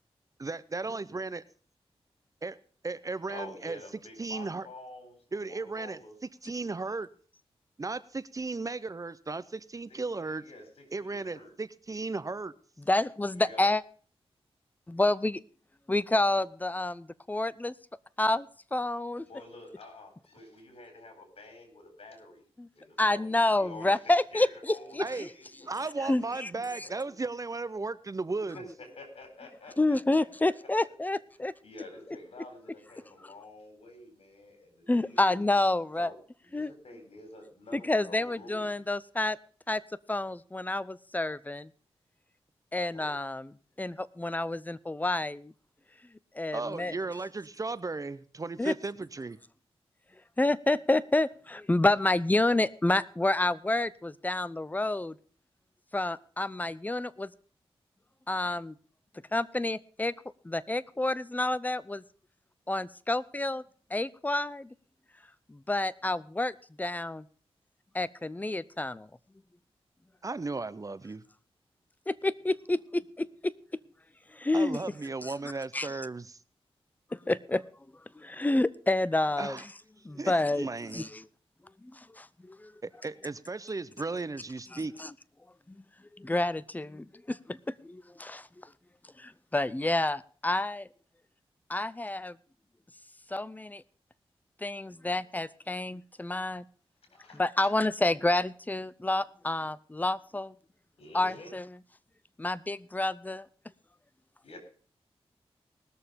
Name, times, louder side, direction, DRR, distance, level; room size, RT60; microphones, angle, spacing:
voice 1, 0.4-1.4 2.4-2.6 2.8-3.8 4.2-4.7 5.3-6.0 6.4-7.1 7.8-10.4 10.9-12.5 25.0-25.3 25.7-28.6 46.5-49.4 70.2-71.2 74.5-76.4 79.4-79.6 80.2-81.1 82.8-84.9, right 3 dB, 35° right, 16 dB, 0.7 m, -35 dB
voice 2, 3.3-6.1 9.9-11.5 13.3-13.7 19.2-22.4 22.7-25.9 26.2-26.3 26.8-27.1 28.5-30.5 31.6-35.4 36.0-36.2 36.4-38.9 42.9-43.1 97.1-97.4 101.0-101.5 104.4-104.6, left 2 dB, 70° left, 5 dB, 4.0 m, -49 dB
voice 3, 12.9-13.8 14.9-15.4 15.9-17.7 18.2-18.5 18.7-19.3 22.6-22.7 23.0-25.3 26.1-26.5 29.8-31.5 34.9-36.1 36.5-36.7 37.7-39.4 39.7-39.8 40.1-41.7 42.7-43.5 43.8-45.5 46.3-46.9 48.6-48.7 50.4-55.2 55.9-57.3 58.3-58.7 59.3-60.1 60.4-62.0 62.7-63.6 63.9-64.7 65.5-67.2 67.9-69.1 72.1-73.5 74.3-74.8 75.2-75.3 75.7-75.9 77.1-77.6 78.2-79.6 80.0-80.7 80.9-81.2 81.8-82.7 85.0-85.1 85.7-85.8 86.2-88.5 89.2-90.9 91.7-92.4 93.3-93.8 94.6-96.7 97.3-100.5 101.1-101.7 102.4-103.4, left 2 dB, 15° left, 17 dB, 0.6 m, -29 dB
19.5 x 6.7 x 5.2 m, 0.42 s
cardioid pair, 75°, 10 cm